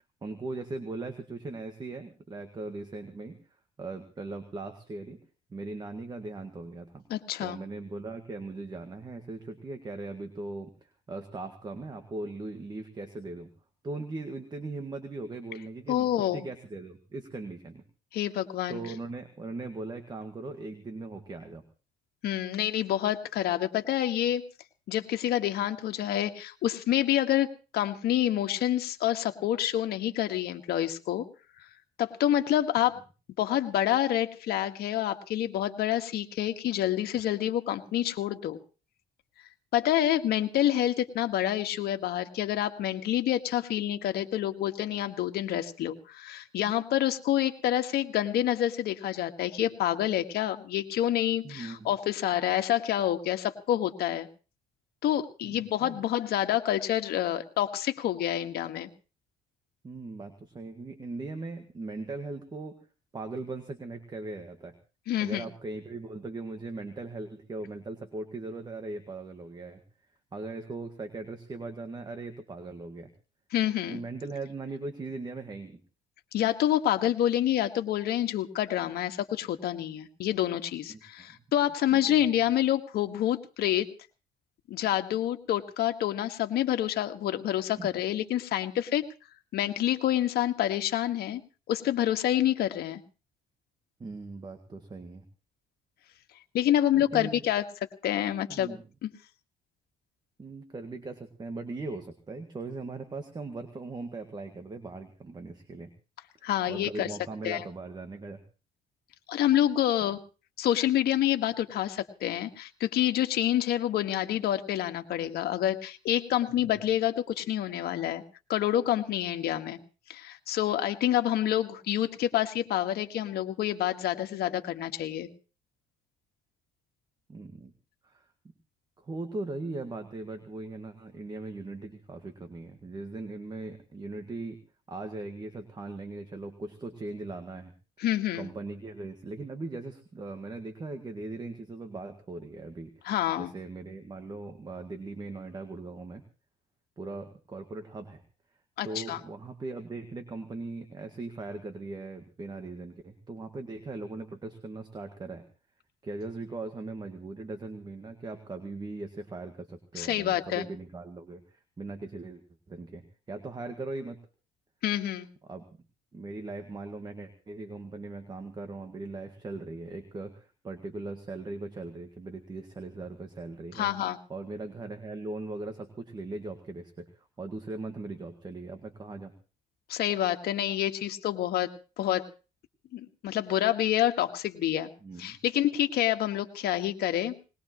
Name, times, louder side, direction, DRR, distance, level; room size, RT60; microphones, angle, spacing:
voice 1, 0.2-3.4 3.8-5.2 5.5-7.0 7.4-13.5 13.8-17.8 18.7-21.6 51.4-51.9 55.4-56.0 59.8-62.8 63.1-64.8 65.2-69.8 70.3-73.1 73.8-75.8 80.9-81.4 81.9-82.4 87.8-87.9 94.0-95.2 96.9-97.4 98.5-98.8 100.4-105.9 106.4-108.4 116.5-116.7 127.3-127.7 128.0-128.3 129.0-134.6 134.9-137.7 138.3-143.1 143.4-146.2 147.0-148.2 148.8-155.4 156.0-162.4 162.7-164.2 165.5-165.7 166.1-173.9 174.3-179.3 185.0-185.4, right 3 dB, 25° right, 7 dB, 1.8 m, -39 dB
voice 2, 7.1-7.6 15.9-16.4 18.1-18.8 22.2-24.4 24.9-31.2 32.0-33.0 33.4-38.6 39.7-54.3 55.0-58.9 65.1-65.4 73.5-74.0 76.3-83.9 84.7-89.0 89.5-91.4 91.7-93.0 96.5-97.6 98.0-98.7 99.0-99.1 106.4-107.1 107.4-107.6 109.3-110.2 110.6-118.2 118.5-119.8 120.1-125.3 138.0-138.5 143.0-143.5 148.8-149.2 160.0-160.6 164.8-165.3 173.7-174.2 179.9-181.7 182.0-182.3 182.9-184.9 185.2-187.3, left 12 dB, 70° left, 6 dB, 1.7 m, -27 dB
20.5 x 20.5 x 3.1 m, 0.35 s
cardioid pair, 110°, 17 cm